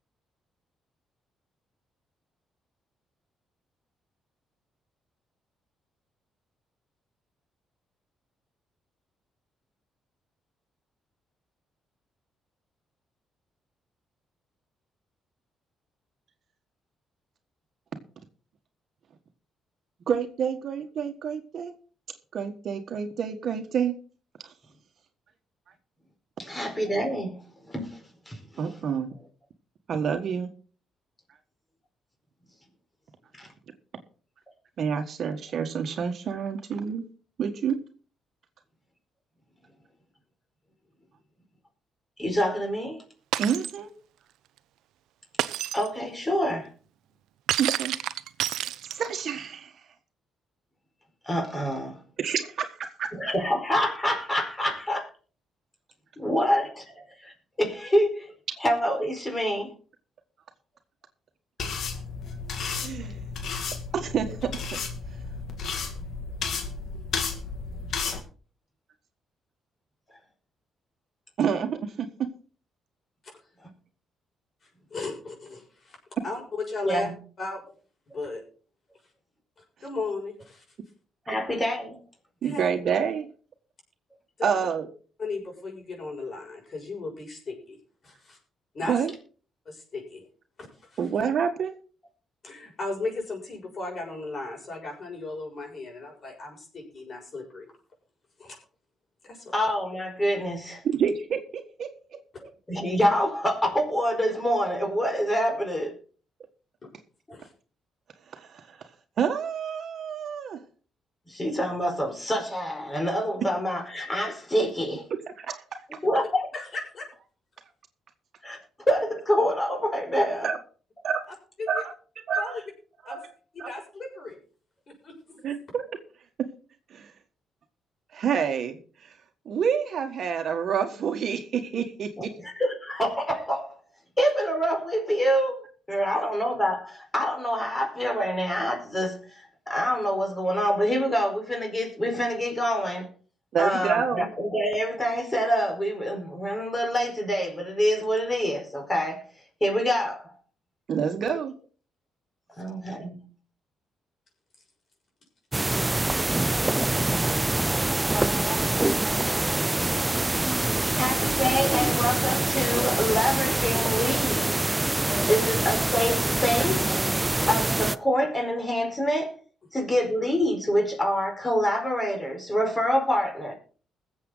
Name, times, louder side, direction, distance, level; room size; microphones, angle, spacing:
voice 1, 20.1-21.7 22.3-23.9 28.6-29.1 29.9-30.5 34.8-37.0 37.4-37.8 43.4-43.9 47.6-47.9 48.6-49.7 52.2-53.1 62.8-63.2 63.9-64.8 71.4-72.3 82.4-83.3 84.4-84.9 88.8-89.1 91.0-91.7 100.8-101.9 108.3-108.8 109.2-110.6 115.3-115.8 120.4-120.6 121.0-121.3 121.7-121.9 122.3-122.6 123.1-123.3 123.6-123.7 125.4-125.9 126.9-127.1 128.1-128.8 129.4-132.3 143.5-144.3 150.9-151.5, right 7 dB, 60° right, 1.5 m, -28 dB
voice 2, 26.4-27.4 27.7-28.0 28.3-28.4 33.4-33.5 42.2-43.0 45.7-46.7 51.2-52.0 53.1-55.1 56.2-57.3 57.6-58.3 58.6-59.7 76.8-77.1 81.3-82.0 99.5-100.8 102.7-105.9 111.3-115.1 116.0-116.5 118.4-118.6 118.9-120.5 132.4-133.8 134.2-135.6 135.9-143.1 143.6-149.2 149.6-150.3 152.6-153.2 160.9-164.6 165.3-166.9 167.5-169.3 169.7-173.5, equal, 15° left, 4.6 m, -26 dB
Shatter, 43.3-43.8 45.4-45.9 47.5-49.2, right 12 dB, 85° right, 0.6 m, -28 dB
sound 1, 61.6-68.2, left 5 dB, 65° left, 2.1 m, -33 dB
voice 3, 74.9-76.0 76.2-77.1 77.4-77.6 78.1-78.4 79.8-80.6 82.4-82.7 84.4-84.7 85.2-87.8 88.0-88.4 88.7-88.9 89.6-90.2 90.6-91.0 92.4-97.6 98.4-98.6 99.2-99.5 106.8-106.9 107.3-107.5 116.5-117.1 121.6-121.7 122.4-122.5 123.0-123.2 123.5-124.4 124.9-125.5, left 3 dB, 45° left, 6.6 m, -36 dB
sound 2, 155.5-168.0, right 2 dB, 15° right, 0.5 m, -25 dB
21.0 x 7.8 x 4.0 m
cardioid pair, 90°, 0 cm